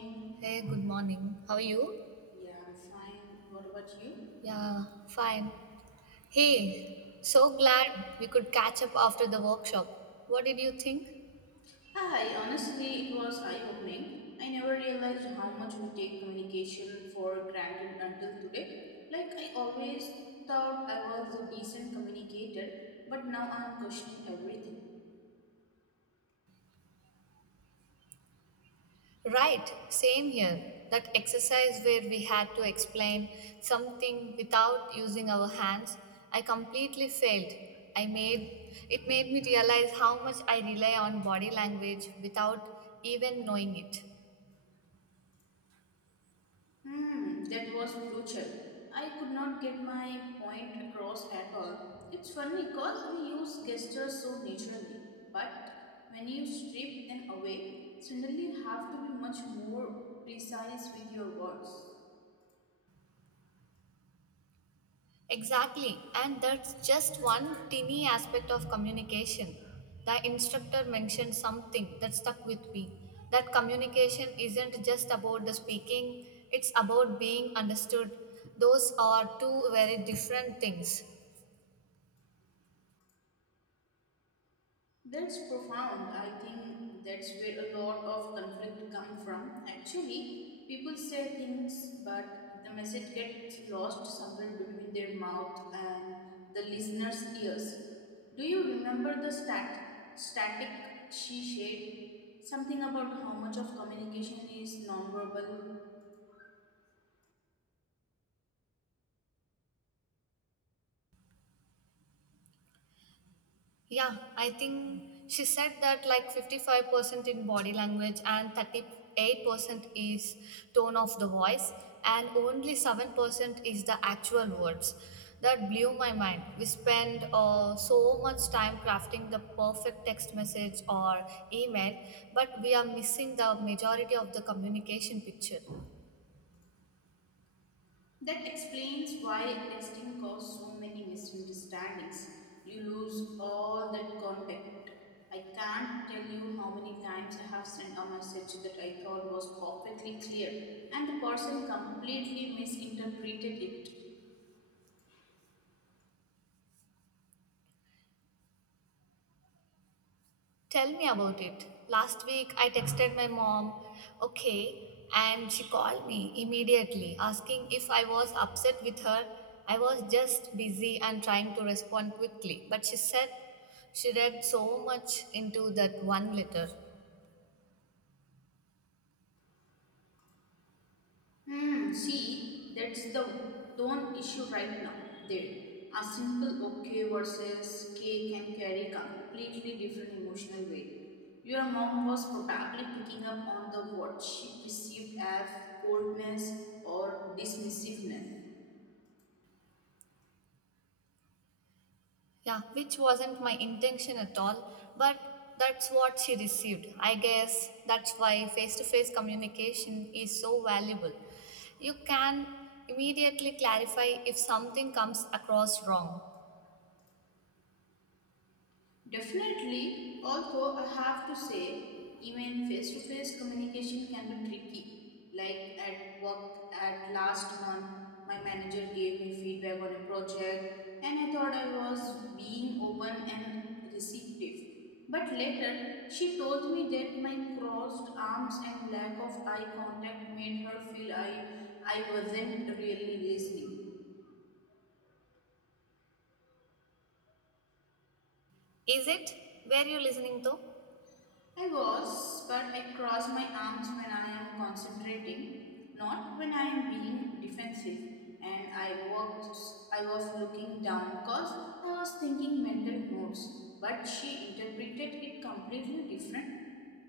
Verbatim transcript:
Hey, good morning. How are you? Yeah, I'm fine. What about you? Yeah, fine. Hey, so glad we could catch up after the workshop. What did you think? Hi, honestly, it was eye opening. I never realized how much we take communication for granted until today. Like, I always thought I was a decent communicator, but now I'm questioning everything. Right, same here. That exercise where we had to explain something without using our hands, I completely failed. I made it made me realize how much I rely on body language without even knowing it. Hmm, that was brutal. I could not get my point across at all. It's funny because we use gestures so naturally, but when you strip them away, suddenly you have to be much more precise with your words. Exactly, and that's just one teeny aspect of communication. The instructor mentioned something that stuck with me. That communication isn't just about the speaking, it's about being understood. Those are two very different things. That's profound. I think that's where a lot of conflict come from. Actually, people say things but the message gets lost somewhere between their mouth and the listener's ears. Do you remember the stat static she shared? Something about how much of communication is nonverbal. Yeah, I think she said that like fifty-five percent in body language and thirty-eight percent is tone of the voice and only seven percent is the actual words. That blew my mind. We spend uh, so much time crafting the perfect text message or email, but we are missing the majority of the communication picture. That explains why texting caused so many misunderstandings. You lose all that context. I can't tell you how many times I have sent a message that I thought was perfectly clear and the person completely misinterpreted it. Tell me about it. Last week I texted my mom, okay, and she called me immediately asking if I was upset with her. I was just busy and trying to respond quickly, but she said she read so much into that one letter. Hmm, see, that's the tone issue right now. There. A simple okay versus K can carry completely different emotional weight. Your mom was probably picking up on the what she perceived as coldness or dismissiveness. Yeah, which wasn't my intention at all, but that's what she received. I guess that's why face to face communication is so valuable. You can immediately clarify if something comes across wrong. Definitely, although I have to say, even face to face communication can be tricky. Like at work at last month, my manager gave me feedback on a project, and I thought I was being open and receptive. But later, she told me that my crossed arms and lack of eye contact made her feel I, I wasn't really listening. Is it? Were you listening though? I was, but I cross my arms when I am concentrating, not when I am being defensive. And I was I was looking down cause I was thinking mental notes, but she interpreted it completely different.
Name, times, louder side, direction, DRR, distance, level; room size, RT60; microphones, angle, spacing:
voice 1, 0.4-1.9 4.4-5.5 6.3-6.8 7.2-9.9 10.3-11.0 29.2-30.6 30.9-35.9 36.3-37.5 37.9-42.6 43.0-44.0 65.3-69.6 70.0-72.9 73.2-76.2 76.5-78.1 78.6-81.0 113.9-115.0 115.3-118.9 119.2-121.7 122.0-135.9 160.7-161.6 161.9-164.7 165.1-169.3 169.7-173.3 173.9-176.7 202.5-204.6 205.0-205.2 205.6-212.5 212.9-216.2 248.9-249.2 249.6-250.6, right 6 dB, 75° right, 13 dB, 0.8 m, -31 dB
voice 2, 2.3-4.2 11.7-18.7 19.1-20.1 20.5-22.8 23.1-24.8 46.8-48.6 48.9-55.0 55.3-55.6 56.1-57.7 58.0-60.0 60.3-61.8 85.0-90.3 90.7-96.2 96.5-97.7 98.3-99.8 100.2-100.8 101.1-101.9 102.4-105.7 106.4-106.5 138.2-142.3 142.6-144.6 145.3-150.6 150.9-153.7 181.5-183.4 183.8-185.6 185.9-190.9 191.4-196.5 196.8-198.2 219.0-221.8 222.2-224.8 225.3-227.9 228.3-230.7 231.0-233.6 233.8-234.6 235.1-241.4 241.8-243.7 251.6-255.5 255.9-258.0 258.4-261.5 261.8-263.5 263.8-266.4, left 1 dB, 85° left, -1 dB, 4.4 m, -37 dB
25.5 x 19.0 x 9.2 m, 2.2 s
head